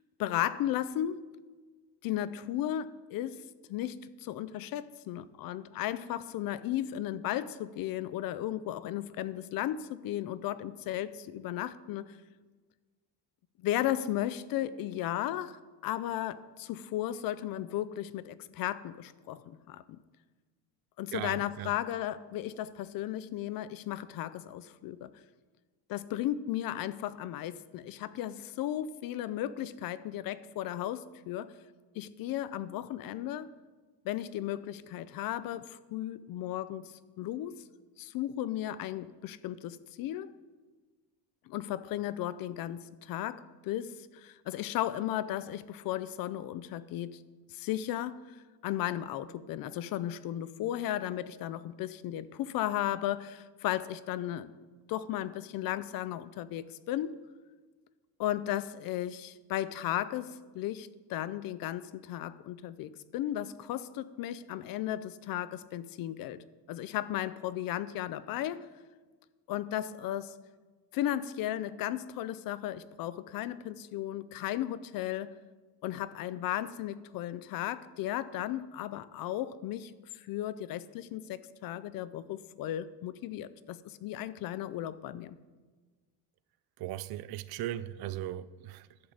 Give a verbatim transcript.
beraten lassen. Die Natur ist nicht zu unterschätzen und einfach so naiv in den Wald zu gehen oder irgendwo auch in ein fremdes Land zu gehen und dort im Zelt zu übernachten. Wer das möchte, ja, aber zuvor sollte man wirklich mit Experten gesprochen haben. Und zu Ja, deiner ja. Frage, wie ich das persönlich nehme, ich mache Tagesausflüge. Das bringt mir einfach am meisten. Ich habe ja so viele Möglichkeiten direkt vor der Haustür. Ich gehe am Wochenende, wenn ich die Möglichkeit habe, früh morgens los, suche mir ein bestimmtes Ziel und verbringe dort den ganzen Tag bis, also ich schaue immer, dass ich, bevor die Sonne untergeht, sicher an meinem Auto bin. Also schon eine Stunde vorher, damit ich da noch ein bisschen den Puffer habe, falls ich dann äh, doch mal ein bisschen langsamer unterwegs bin. Und dass ich bei Tageslicht dann den ganzen Tag unterwegs bin. Das kostet mich am Ende des Tages Benzingeld. Also ich habe mein Proviant ja dabei und das ist finanziell eine ganz tolle Sache. Ich brauche keine Pension, kein Hotel und habe einen wahnsinnig tollen Tag, der dann aber auch mich für die restlichen sechs Tage der Woche voll motiviert. Das ist wie ein kleiner Urlaub bei mir. Boah, ist nicht echt schön. Also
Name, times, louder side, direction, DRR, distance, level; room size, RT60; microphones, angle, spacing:
voice 1, 0.2-1.2 2.0-3.4 3.7-12.2 13.6-20.0 21.0-25.1 25.9-31.6 31.9-33.5 34.0-37.6 38.0-40.3 41.5-47.2 47.5-54.5 54.9-57.2 58.2-66.4 66.7-68.7 69.5-70.3 70.9-75.3 75.8-85.4, left 12 dB, 60° left, 16 dB, 0.5 m, -35 dB
voice 2, 21.1-21.7 86.8-89.1, right 13 dB, 65° right, 15 dB, 0.5 m, -38 dB
11.5 x 7.9 x 3.9 m, 1.3 s
cardioid pair, 175°, 39 cm